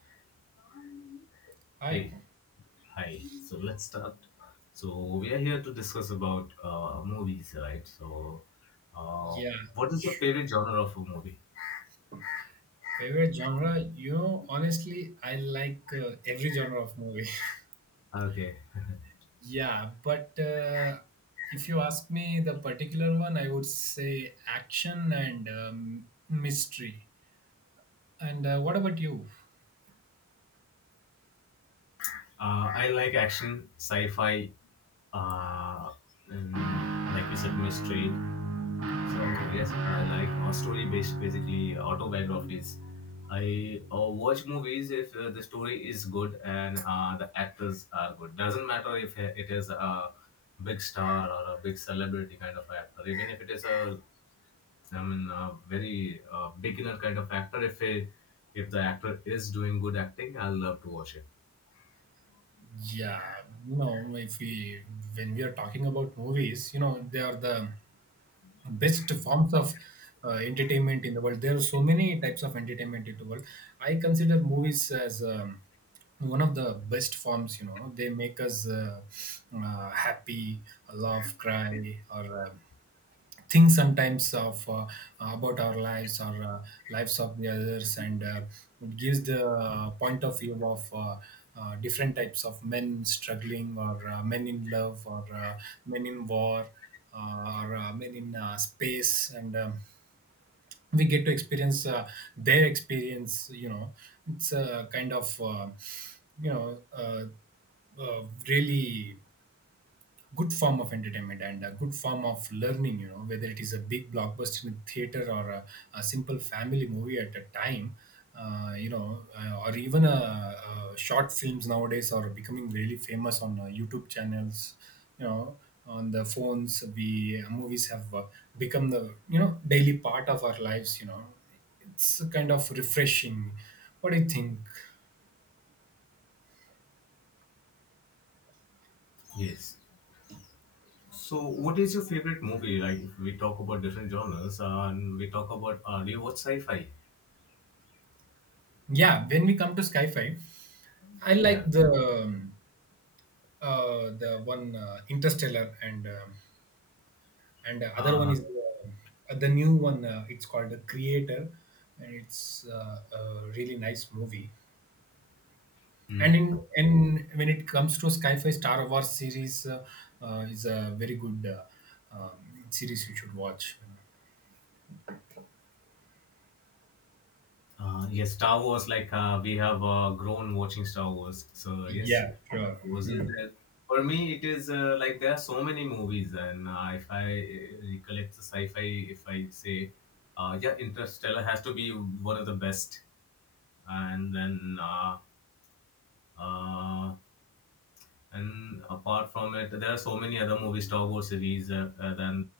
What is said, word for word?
Hi. Hey, hi. So let's start. So we are here to discuss about uh, movies, right? So, uh, Yeah, what is your favorite genre of a movie? favorite genre. You know, honestly, I like uh, every genre of movie. Okay. Yeah, but uh, if you ask me the particular one, I would say action and um, mystery. And uh, what about you? Uh, I like action, sci-fi, uh, and like you said, mystery. So yes, I like uh, story-based, basically autobiographies. I uh, watch movies if uh, the story is good and uh, the actors are good. Doesn't matter if it is a big star or a big celebrity kind of actor. Even if it is a I mean, a very uh, beginner kind of actor. If a, if the actor is doing good acting, I'll love to watch it. Yeah, you know, if we when we are talking about movies, you know, they are the best forms of uh, entertainment in the world. There are so many types of entertainment in the world. I consider movies as um, one of the best forms. You know, they make us uh, uh, happy, laugh, cry, or uh, think sometimes of uh, about our lives or uh, lives of the others, and uh, it gives the point of view of uh, uh, different types of men struggling, or uh, men in love, or uh, men in war, uh, or uh, men in uh, space, and um, we get to experience uh, their experience. You know, it's a kind of uh, you know uh, uh, really good form of entertainment and a good form of learning. You know, whether it is a big blockbuster in theater or a, a simple family movie at a time, uh, you know uh, or even a, a short films nowadays are becoming really famous on uh, YouTube channels. You know, on the phones, we uh, movies have uh, become the, you know, daily part of our lives. You know, it's kind of refreshing. What do you think? Yes. So, what is your favorite movie? Like, if we talk about different genres, uh, and we talk about, uh, do you watch sci-fi? Yeah, when we come to sci-fi, I like Yeah. the um, uh, the one uh, Interstellar, and um, and the other one Uh, is uh, the new one. Uh, it's called The Creator, and it's uh, a really nice movie. And in and when it comes to sci-fi, Star Wars series uh, uh, is a very good uh, um, series you should watch. uh, yes, Star Wars. Like uh, we have uh, grown watching Star Wars. So yes, Yeah, sure. it wasn't Mm. there. For me, it is uh, like there are so many movies, and uh, if I uh, recollect the sci-fi, if I say, uh, yeah, Interstellar has to be one of the best, and then uh, uh, and apart from it, there are so many other movies, Star Wars series, uh, uh, then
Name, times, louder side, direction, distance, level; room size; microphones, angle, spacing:
voice 1, 0.7-1.2 1.9-2.1 2.9-8.4 8.9-9.4 9.8-11.9 12.2-12.5 12.8-13.1 13.4-13.5 15.9-16.0 16.5-16.7 17.4-17.6 18.1-19.0 20.7-20.9 21.4-21.7 32.0-34.5 35.1-35.9 36.3-38.2 39.1-42.7 43.3-50.1 50.6-54.0 54.9-58.1 58.5-61.2 63.1-63.4 63.9-64.0 68.4-68.5 70.6-70.8 81.1-81.3 81.7-81.8 86.9-87.0 89.0-89.1 90.0-90.2 93.4-93.5 94.0-94.1 94.7-94.8 95.4-95.5 139.3-139.7 141.1-146.9 151.0-151.6 157.8-158.4 166.1-166.3 177.8-182.1 182.8-183.5 183.9-189.9 190.4-193.0 193.9-195.2 196.4-197.2 198.3-202.4, left 6 dB, 60° left, 0.4 m, -33 dB
voice 2, 9.3-9.7 10.0-10.2 12.1-12.2 13.0-17.6 19.4-21.0 21.5-26.0 26.3-27.0 28.2-29.3 39.2-39.6 62.7-67.8 68.6-75.6 76.2-80.6 80.9-82.6 83.5-96.7 97.1-99.8 100.9-107.3 108.0-109.2 110.3-117.9 118.3-125.5 125.9-131.3 131.8-134.9 140.3-140.4 148.9-150.7 151.2-152.5 153.6-156.3 157.6-158.9 159.3-161.5 162.0-164.5 166.2-171.6 172.1-174.0 174.9-175.4 181.9-183.3, right 2 dB, 40° right, 0.5 m, -30 dB
Guitar, 36.5-44.2, right 3 dB, 70° right, 0.8 m, -34 dB
6.8 x 2.5 x 2.4 m
head